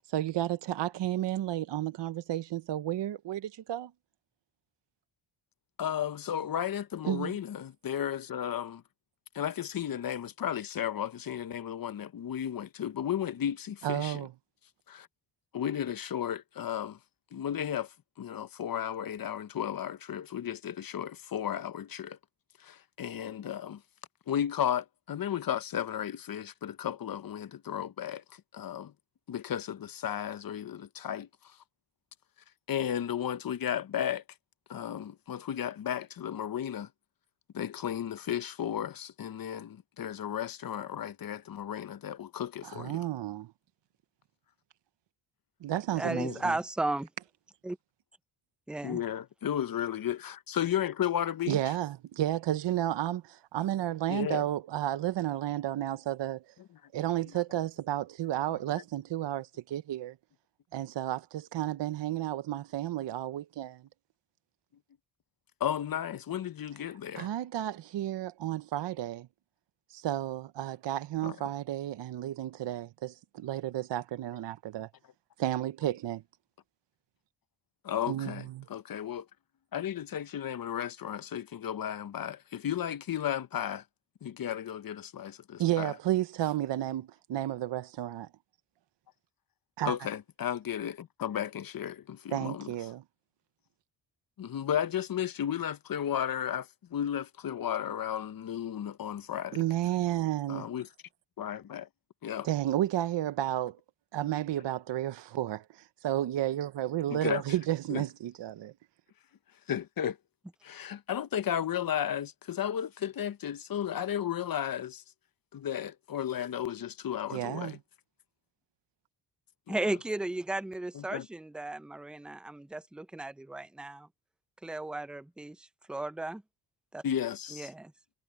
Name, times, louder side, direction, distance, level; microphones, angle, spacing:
voice 1, 0.1-3.9 7.0-7.4 13.8-14.3 42.6-43.5 45.6-46.5 51.5-56.4 56.9-60.2 60.7-63.8 67.2-69.3 69.9-74.9 75.4-76.2 78.1-78.6 85.6-88.3 89.8-90.0 92.3-93.0 99.5-100.7 102.4-103.8 104.1-108.7 117.3-117.8, right 13 dB, 65° right, 0.8 m, -32 dB
voice 2, 5.8-8.8 9.3-14.2 14.9-15.1 15.5-17.0 17.3-22.2 22.6-23.8 24.3-28.2 28.5-28.9 29.3-31.6 32.7-34.2 34.7-36.9 37.5-43.0 46.0-46.4 48.8-51.6 54.1-54.5 65.6-67.3 71.2-71.4 77.8-79.3 79.7-83.8 84.2-85.9 89.8-92.7 94.4-99.6 100.5-100.9 101.4-101.9 102.2-102.5 107.1-107.4 107.9-108.0 109.7-110.2 110.6-115.0 115.5-117.8 119.7-120.0 120.9-121.3 127.0-127.7, left 10 dB, 50° left, 0.9 m, -34 dB
voice 3, 45.9-47.1 47.6-47.8 48.7-49.0 119.7-124.1 124.6-126.4 126.9-127.0 127.5-127.9, right 2 dB, ahead, 0.6 m, -35 dB
cardioid pair, 95°, 46 cm